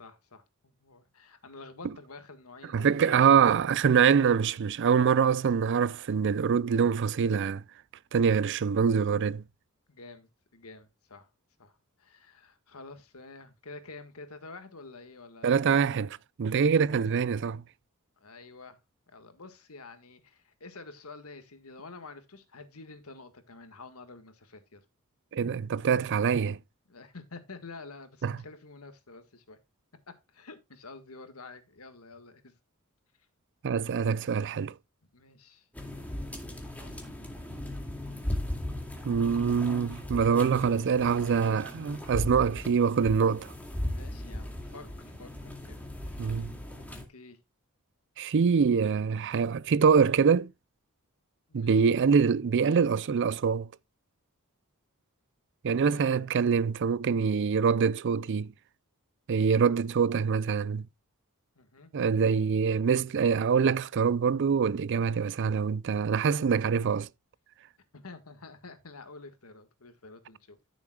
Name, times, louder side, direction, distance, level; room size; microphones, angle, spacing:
voice 1, 0.0-3.3 9.9-11.3 11.6-11.7 12.0-15.7 18.2-18.8 19.1-24.8 26.9-29.6 30.1-32.5 35.1-35.7 43.8-46.3 46.7-47.4 51.5-51.8 55.8-56.1 61.5-61.9 67.9-70.6, left 3 dB, 80° left, 1.7 m, -49 dB
voice 2, 2.7-7.6 8.1-9.4 15.4-17.6 25.3-26.6 28.2-28.3 33.6-34.7 39.0-43.5 46.2-46.5 48.2-50.5 51.5-53.7 55.6-58.5 59.3-60.9 61.9-67.1, right 6 dB, 55° right, 0.4 m, -25 dB
sound 1, 35.7-47.0, left 1 dB, 5° left, 2.2 m, -37 dB
14.0 x 7.1 x 2.3 m
head